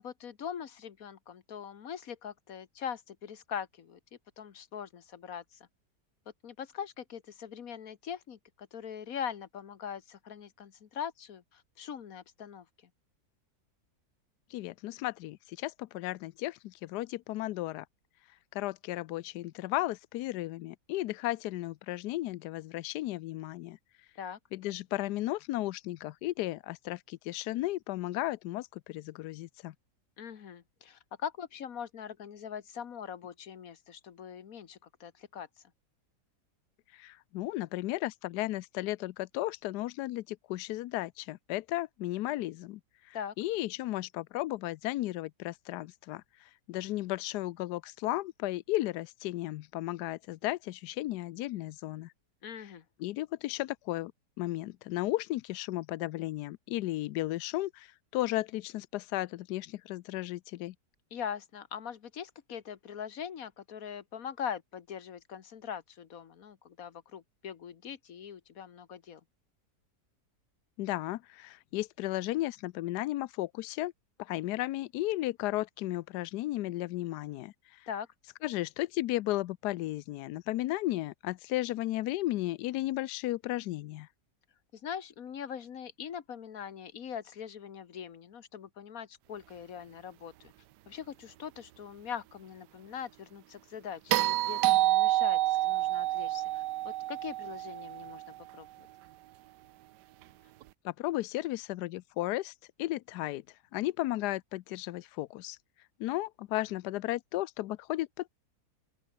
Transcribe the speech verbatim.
Работаю дома с ребенком, то мысли как-то часто перескакивают, и потом сложно собраться. Вот не подскажешь какие-то современные техники, которые реально помогают сохранять концентрацию в шумной обстановке? Привет, ну смотри, сейчас популярны техники вроде помодоро, короткие рабочие интервалы с перерывами и дыхательные упражнения для возвращения внимания. Так. Ведь даже пара минут в наушниках или островки тишины помогают мозгу перезагрузиться. Мгм. А как вообще можно организовать само рабочее место, чтобы меньше как-то отвлекаться? Ну, например, оставляя на столе только то, что нужно для текущей задачи. Это минимализм. И Так. еще можешь попробовать зонировать пространство. Даже небольшой уголок с лампой или растением помогает создать ощущение отдельной зоны. Мгм. Или вот еще такой момент. Наушники с шумоподавлением или белый шум тоже отлично спасают от внешних раздражителей. Ясно. А может быть, есть какие-то приложения, которые помогают поддерживать концентрацию дома, ну, когда вокруг бегают дети и у тебя много дел? Да, есть приложения с напоминанием о фокусе, таймерами или короткими упражнениями для внимания. Так. Скажи, что тебе было бы полезнее? Напоминание, отслеживание времени или небольшие упражнения? Ты знаешь, мне важны и напоминания, и отслеживание времени, ну, чтобы понимать, сколько я реально работаю. Вообще хочу что-то, что мягко мне напоминает вернуться к задаче и при этом не мешает, если нужно отвлечься. Вот какие приложения мне можно попробовать? Попробуй сервисы вроде Forest или Tide. Они помогают поддерживать фокус. Но важно подобрать то, что подходит под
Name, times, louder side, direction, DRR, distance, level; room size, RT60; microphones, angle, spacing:
voice 1, 0.0-4.0 4.4-5.7 6.4-12.7 24.2-24.4 30.2-35.5 43.1-43.3 52.4-52.8 61.1-69.2 77.9-78.1 84.7-90.5 90.9-98.9, left 8 dB, 60° left, 1.6 m, -42 dB
voice 2, 14.5-17.8 18.5-23.8 24.5-29.7 36.9-42.8 43.1-46.2 46.7-52.1 53.0-54.1 54.4-60.7 70.8-73.9 74.2-77.9 78.4-84.1 100.8-102.5 102.8-103.4 103.7-105.6 106.0-108.3, left 16 dB, 85° left, 1.2 m, -34 dB
sound 1, 94.1-98.4 100.6-100.7, right 15 dB, 90° right, 1.2 m, -28 dB
open air
omnidirectional pair, 1.7 m